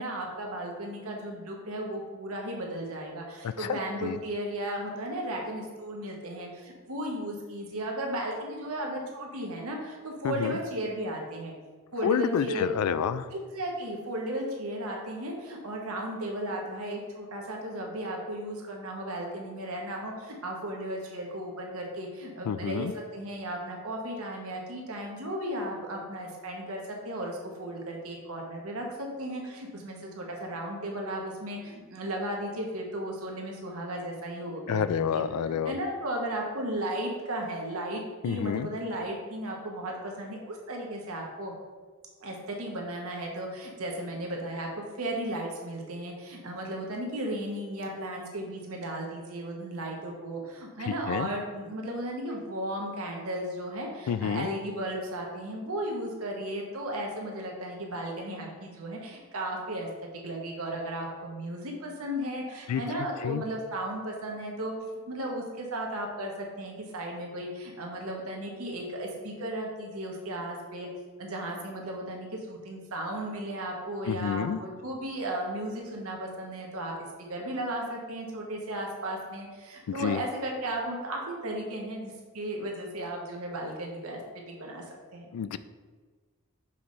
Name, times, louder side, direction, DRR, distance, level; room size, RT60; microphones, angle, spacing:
voice 1, 0.0-11.5 11.9-12.7 13.3-41.5 42.2-59.9 60.2-64.7 65.1-70.9 71.2-76.9 77.3-84.2 84.5-84.8 85.1-85.3, right 1 dB, 75° right, 0 dB, 1.1 m, -35 dB
voice 2, 3.4-4.2 10.2-10.6 12.0-13.3 22.4-22.9 34.7-35.8 38.2-38.7 50.9-51.3 54.1-54.5 62.7-62.8 63.2-63.4 74.1-74.6 79.9-80.2 85.3-85.6, left 7 dB, 85° left, 14 dB, 0.3 m, -29 dB
5.5 x 3.3 x 5.3 m, 1.4 s
head